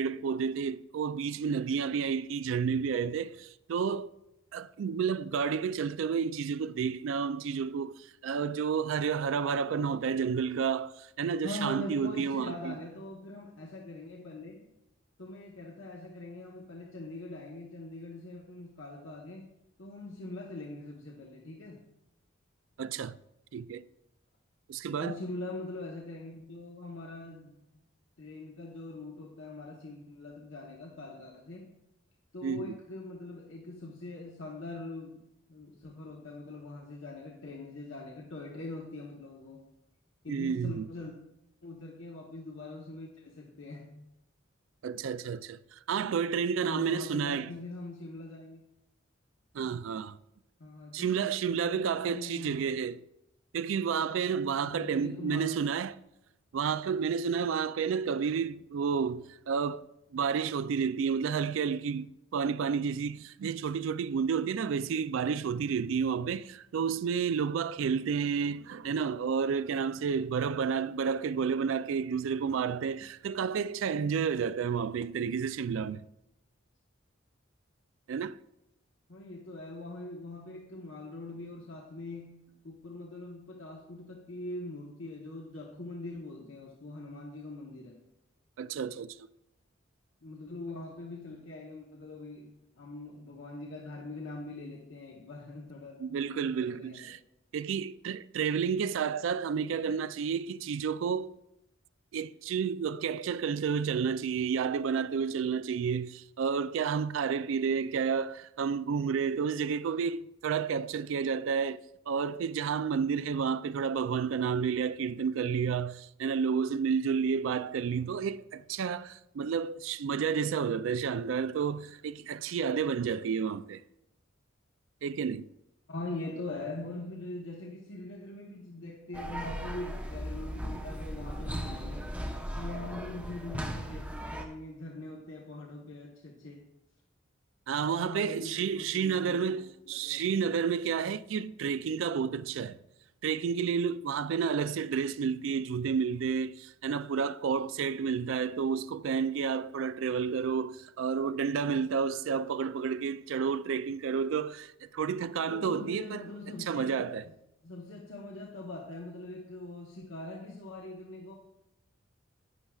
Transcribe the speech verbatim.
पेड़-पौधे थे और बीच में नदियाँ भी आई थी, झरने भी आए थे। तो अ, मतलब गाड़ी पे चलते हुए इन चीज़ों को देखना, उन चीज़ों को अ, जो हरे हरा-भरापन होता है जंगल का, है ना? जो हाँ, हाँ, शांति मेरे को होती है यही वहाँ याद आ की। गया, तो फिर हम ऐसा करेंगे पहले, तो मैं ये कह रहा था ऐसा करेंगे, हम पहले चंडीगढ़ आएँगे, चंडीगढ़ से फिर कालका आगे, तो हम शिमला चलेंगे सबसे पहले, ठीक है? अच्छा, ठीक है। उसके तो बाद? शिमला मतलब ऐसा करेंगे, जो हमारा ट्रेन का जो रूट होता है हमारा शिमला तक जाने का कालका से, तो वो हुँ, एक मतलब एक सबसे शानदार अ, सफ़र होता है, मतलब वहाँ से जाने का, ट्रेन से जाने का, टॉय ट्रेन होती है मतलब वो, इतनी स्लो हुँ। चलती है, उतर के वापस दोबारा उसमें चढ़ सकते हैं। अच्छा, अच्छा, अच्छा। हाँ, टॉय ट्रेन का तो नाम मैंने वहाँ से सुना है। जाके फिर हम शिमला जाएँगे। हाँ, हाँ। हाँ, हाँ, तो शिमला शिमला भी काफ़ी अच्छी जगह है, क्योंकि वहाँ पे वहाँ का टेम एक मैंने मान सुना है वहाँ का मैंने सुना है वहाँ पे ना कभी भी वो अ, बारिश होती रहती है, मतलब हल्की-हल्की पानी-पानी जैसी जैसे छोटी-छोटी बूँदें होती है ना, वैसी बारिश होती रहती है वहाँ पे। तो उसमें लोग बाग खेलते हैं, है ना? और क्या नाम से बर्फ़ बना बर्फ़ के गोले बना के एक-दूसरे को मारते हैं, तो काफ़ी अच्छा एन्जॉय हो जाता है वहाँ पे एक तरीके से शिमला में, है ना? हाँ, ये तो है, वहाँ वहाँ पे एक माल रोड भी है, और साथ में ऊपर मतलब पचास फुट तक की मूर्ति है, जो जाखू मंदिर बोलते हैं उसको, हनुमान जी का मंदिर है। अच्छा, अच्छा, अच्छा। मतलब वहाँ पे भी चल के आएँगे, मतलब वही हम भगवान जी का धार्मिक नाम भी ले लेते हैं एक बार थोड़ा बिल्कुल, वो करके बिल्कुल। आएँगे। देखिए ट्र ट्रैवलिंग के साथ-साथ हमें क्या करना चाहिए कि चीज़ों को एक चीज़ कैप्चर करते हुए चलना चाहिए, यादें बनाते हुए चलना चाहिए और क्या हम खा रहे पी रहे हैं, क्या हम घूम रहे हैं, तो उस जगह को भी थोड़ा कैप्चर किया जाता है और फिर जहाँ मंदिर है वहाँ पे थोड़ा भगवान का नाम ले लिया, कीर्तन कर लिया, है ना? लोगों से मिल-जुल लिए, बात कर ली, तो एक अच्छा मतलब श मज़ा जैसा हो जाता है शानदार, तो एक अच्छी यादें बन जाती है वहाँ पे, है कि नहीं? हाँ, ये तो है, और फिर जैसे कि श्रीनगर में भी देखते हैं, वहाँ पे भी पैराग्लाइडिंग वगैरह के वहाँ पे भी होते हैं। तो वहाँ पे भी फिर देख सकते हैं, झरने होते हैं पहाड़ों पे अच्छे-अच्छे। हाँ, वहाँ पे वहाँ पे भी श्री बहुत बढ़िया श्रीनगर में लगता है। श्रीनगर में क्या है कि ट्रेकिंग का बहुत अच्छा है। ट्रेकिंग के लिए लोग वहाँ पे ना अलग से ड्रेस मिलती है, जूते मिलते हैं, है ना? पूरा कॉट सेट मिलता है, तो उसको पहन के आप थोड़ा ट्रैवल करो और वो डंडा मिलता है, उससे आप पकड़-पकड़ के चढ़ो, ट्रेकिंग करो, तो थोड़ी थकान तो होती है, उसमें पर मतलब अच्छा सबसे मज़ा आता है। सबसे अच्छा मज़ा तब आता है, मतलब एक वो शिकारा की सवारी करने को,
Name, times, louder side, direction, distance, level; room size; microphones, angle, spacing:
voice 1, 0.0-4.1 4.5-12.7 22.8-23.2 23.5-23.8 24.7-25.2 32.4-32.8 40.3-40.9 44.8-45.6 45.9-47.5 49.5-50.2 50.9-53.0 53.5-55.9 56.5-59.9 60.1-76.0 78.1-78.4 88.6-89.3 96.0-97.2 97.5-101.3 102.1-123.8 125.0-125.4 137.7-142.8 143.2-156.3 156.6-157.2, right 6 dB, 75° right, 0.3 m, -31 dB
voice 2, 11.4-14.7 15.2-19.5 19.8-21.8 24.9-27.5 28.2-31.7 32.3-35.2 35.5-39.7 40.2-41.2 41.6-44.0 46.6-48.6 50.6-52.7 54.6-55.7 79.1-88.0 90.2-97.1 99.8-99.9 125.9-132.1 132.5-136.7 138.0-140.5 155.5-157.1 157.6-161.3, left 2 dB, 75° left, 1.1 m, -42 dB
sound 1, 129.1-134.4, equal, 10° right, 0.9 m, -37 dB
11.5 x 9.8 x 2.4 m
head